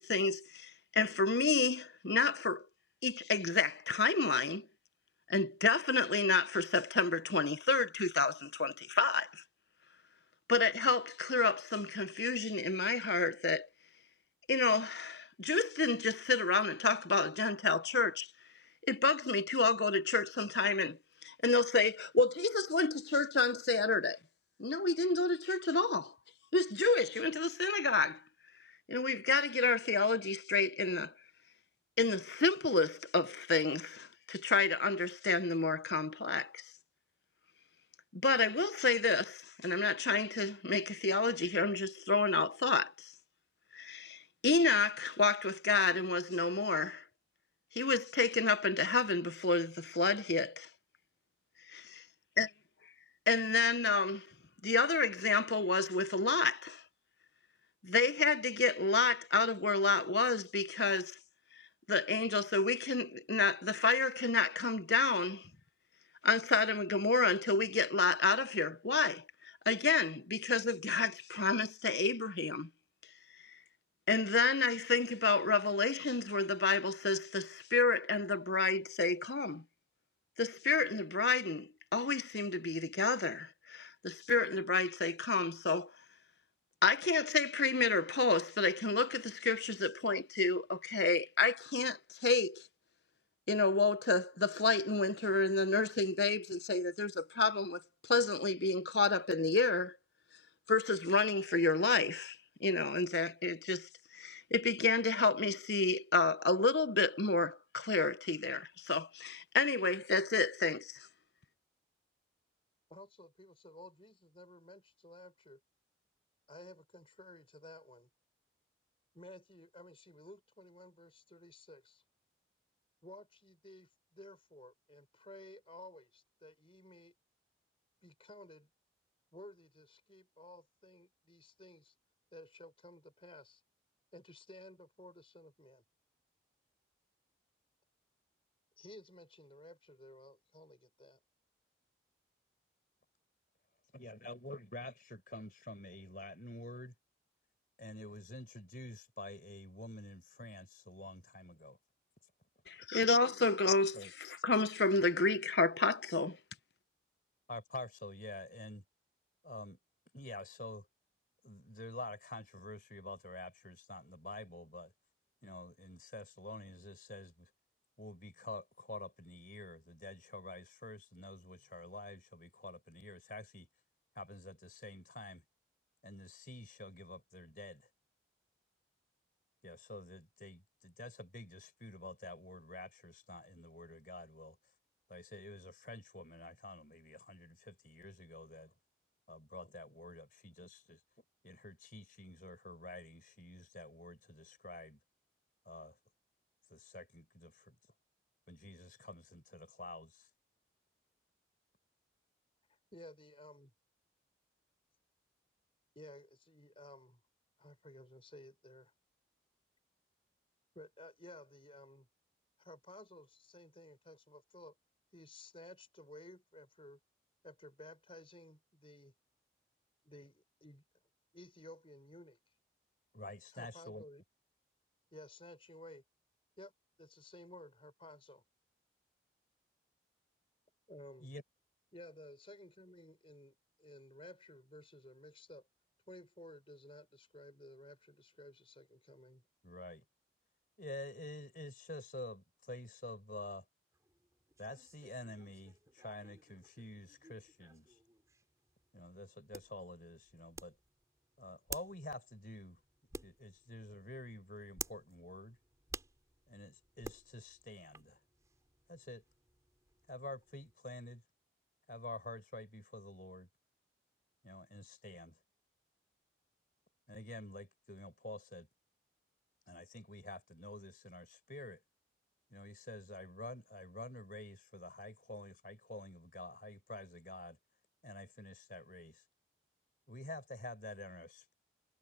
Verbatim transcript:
things. And for me, not for each exact timeline, and definitely not for September twenty-third, two thousand twenty-five. But it helped clear up some confusion in my heart that, you know, Jews didn't just sit around and talk about a Gentile church. It bugs me too. I'll go to church sometime and, and they'll say, well, Jesus went to church on Saturday. No, he didn't go to church at all. He was Jewish. He went to the synagogue. You know, we've got to get our theology straight in the in the simplest of things to try to understand the more complex. But I will say this, and I'm not trying to make a theology here, I'm just throwing out thoughts. Enoch walked with God and was no more. He was taken up into heaven before the flood hit. And, and then um, the other example was with Lot. They had to get Lot out of where Lot was because the angel said, we can not, the fire cannot come down on Sodom and Gomorrah until we get Lot out of here. Why? Again, because of God's promise to Abraham. And then I think about Revelations where the Bible says the Spirit and the bride say, come. The Spirit and the bride always seem to be together. The Spirit and the bride say, come. So I can't say pre, mid, or post, but I can look at the scriptures that point to, okay, I can't take, you know, woe to the flight in winter and the nursing babes and say that there's a problem with pleasantly being caught up in the air versus running for your life, you know, and that it just, it began to help me see uh, a little bit more clarity there. So anyway, that's it. Thanks. Also, people said, well, Jesus never mentions the rapture. I have a contrary to that one. Matthew, I mean, see, Luke twenty-one, verse thirty-six. Watch ye therefore, and pray always, that ye may be counted worthy to escape all thing, these things that shall come to pass, and to stand before the Son of Man. He is mentioning the rapture there. I'll only get that. Yeah, that word rapture comes from a Latin word, and it was introduced by a woman in France a long time ago. It also goes so, comes from the Greek harpazo. Harpazo, yeah, and um, yeah, so there's a lot of controversy about the rapture. It's not in the Bible, but you know, in Thessalonians it says we'll be caught, caught up in the air. The dead shall rise first, and those which are alive shall be caught up in the air. It actually happens at the same time, and the sea shall give up their dead. Yeah, so that they that's a big dispute about that word rapture. It's not in the Word of God. Well, like I said, it was a French woman, I don't know, maybe one hundred fifty years ago that uh, brought that word up. She just, in her teachings or her writings, she used that word to describe uh, the second, the, when Jesus comes into the clouds. Yeah, the, um, yeah, it's the, um, I forget I was going to say it there. But, uh, yeah, the, um, harpazo is the same thing. It talks about Philip. He's snatched away after, after baptizing the, the Ethiopian eunuch. Right, snatched harpazo, away. Yeah, snatching away. Yep, that's the same word, harpazo. Um, yep. Yeah, the second coming in, in rapture verses are mixed up. twenty-four does not describe the rapture, describes the second coming. Right. Yeah, it, it's just a place of, uh, that's the enemy trying to confuse Christians. You know, that's that's all it is, you know. But uh, all we have to do, is, is there's a very, very important word, and it's is to stand. That's it. Have our feet planted, have our hearts right before the Lord, you know, and stand. And again, like you know, Paul said, and I think we have to know this in our spirit. You know, he says, "I run, I run a race for the high calling, high calling of God, high prize of God, and I finished that race." We have to have that in our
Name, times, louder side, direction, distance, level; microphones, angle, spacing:
voice 1, 0.0-2.7 3.0-4.7 5.3-9.4 10.5-13.7 14.5-18.3 18.9-21.0 21.2-24.2 24.6-26.1 26.5-28.2 28.9-31.1 32.0-36.6 38.1-43.1 43.7-47.0 47.7-50.7 51.8-52.0 52.4-52.5 53.3-54.3 54.6-56.8 57.8-61.2 61.9-65.5 66.2-69.2 69.7-72.7 74.1-79.6 80.4-85.9 86.8-92.6 93.5-100.0 100.7-111.0 152.7-156.4, left 4 dB, 70° left, 1.0 m, -30 dB
voice 2, 112.9-115.6 116.5-118.1 119.1-122.0 123.0-127.1 128.0-128.7 129.3-131.9 132.3-133.6 134.1-135.8 138.8-141.2 202.7-203.7 206.0-207.2 207.6-208.9 210.8-212.1 212.6-214.7 215.1-217.0 217.4-219.1 220.0-220.8 221.3-222.4 223.5-224.2 225.1-226.0 226.6-226.7 227.0-228.4 230.9-231.3 231.9-235.7 236.1-239.4, left 1 dB, 30° left, 6.9 m, -55 dB
voice 3, 143.9-146.9 147.8-151.8 152.7-152.9 153.9-154.1 154.5-154.6 157.5-158.8 159.4-159.8 160.1-160.9 161.4-164.9 165.4-167.5 168.0-173.7 174.1-175.4 176.0-177.9 179.6-184.6 185.1-188.7 189.3-191.0 191.4-195.0 195.6-196.0 196.7-197.8 198.5-200.3 223.1-224.0 231.2-231.4 239.6-240.0 240.8-243.6 244.6-248.0 248.9-250.7 251.4-252.8 253.2-255.6 256.5-258.2 258.9-259.2 260.1-261.2 261.9-263.5 264.4-265.4 267.1-268.7 269.7-271.8 272.5-277.6 278.0-279.2 280.1-281.5, left 2 dB, 50° left, 5.0 m, -48 dB
sound 1, 243.9-260.7, right 4 dB, 15° right, 6.6 m, -53 dB
head